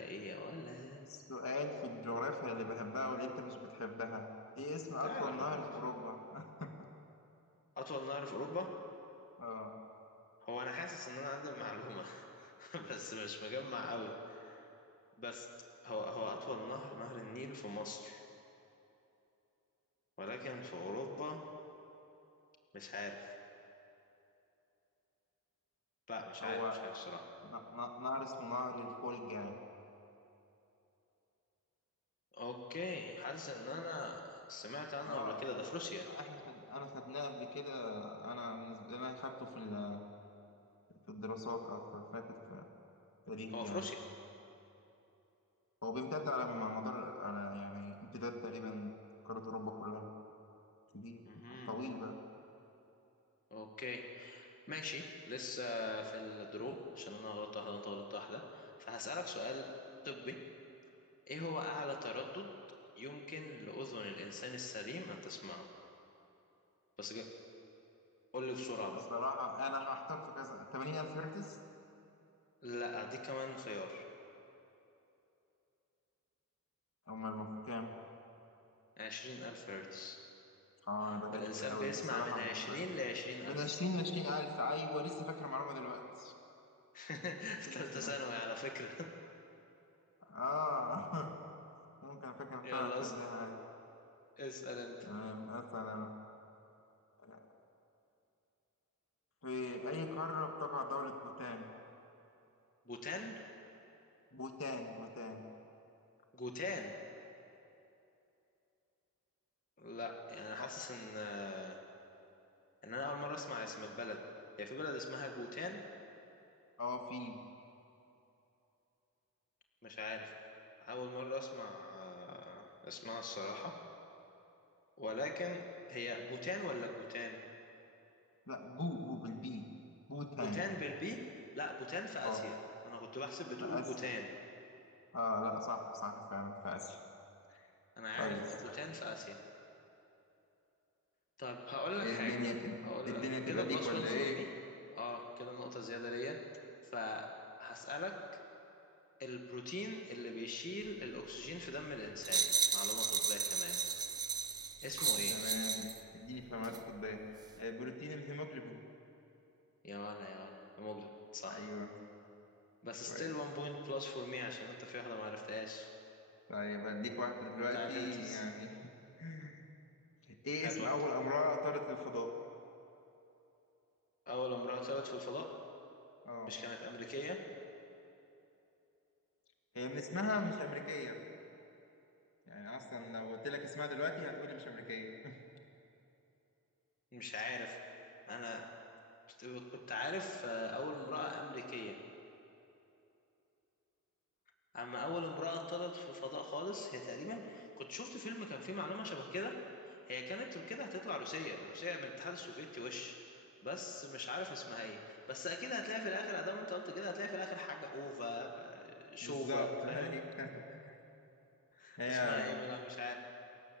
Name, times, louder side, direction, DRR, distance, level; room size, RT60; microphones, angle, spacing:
voice 1, 0.0-1.0 5.0-5.6 7.8-8.7 10.4-14.7 15.2-15.5 15.8-18.2 20.2-21.4 22.7-23.3 26.1-27.2 32.3-34.2 34.5-36.0 43.5-44.0 51.2-51.7 53.5-59.7 60.0-60.4 61.3-62.5 63.0-65.6 67.0-67.3 68.3-69.0 72.6-74.0 79.0-80.2 81.1-83.7 86.9-89.1 92.6-93.1 94.4-95.1 102.9-103.3 106.3-107.0 109.8-111.8 112.8-114.2 114.6-115.8 119.8-120.3 120.8-123.7 125.0-125.6 125.9-127.4 130.3-131.2 131.6-132.6 132.8-134.3 138.0-139.4 141.4-142.4 142.8-144.5 144.9-146.4 146.9-147.3 147.6-148.2 149.2-152.5 152.7-153.8 154.8-155.4 159.8-161.7 162.8-165.9 167.7-168.4 170.6-170.9 174.3-175.5 176.5-177.4 187.1-187.8 188.3-188.6 189.4-192.0 194.7-199.6 199.8-210.2 211.7-213.1, left 2 dB, 40° left, 3 dB, 2.1 m, -42 dB
voice 2, 1.1-4.2 4.6-6.9 9.4-9.8 26.4-26.7 27.4-29.6 35.1-35.6 36.1-40.0 41.1-42.7 43.3-43.9 45.8-48.9 49.2-50.1 50.9-52.1 69.1-71.6 77.1-77.9 80.8-82.9 83.5-86.3 87.7-88.1 90.3-91.3 92.0-93.6 95.1-96.1 97.2-97.4 99.4-101.7 104.3-105.4 110.6-110.7 116.8-117.3 128.5-129.6 130.1-130.6 132.2-132.4 133.6-133.9 135.1-137.0 137.5-137.6 138.1-138.4 138.7-138.8 142.0-142.8 143.1-144.4 155.3-157.2 157.6-158.8 161.5-161.9 163.1-163.3 166.5-168.9 169.2-169.7 170.3-172.3 176.3-176.5 179.7-181.2 182.5-185.4 209.2-210.9 212.0-212.5, left 3 dB, 70° left, 4 dB, 2.2 m, -40 dB
sound 1, 152.2-156.0 156.6-156.8, right 6 dB, 20° right, 0.7 m, -35 dB
29.0 x 22.0 x 7.8 m, 2.9 s
head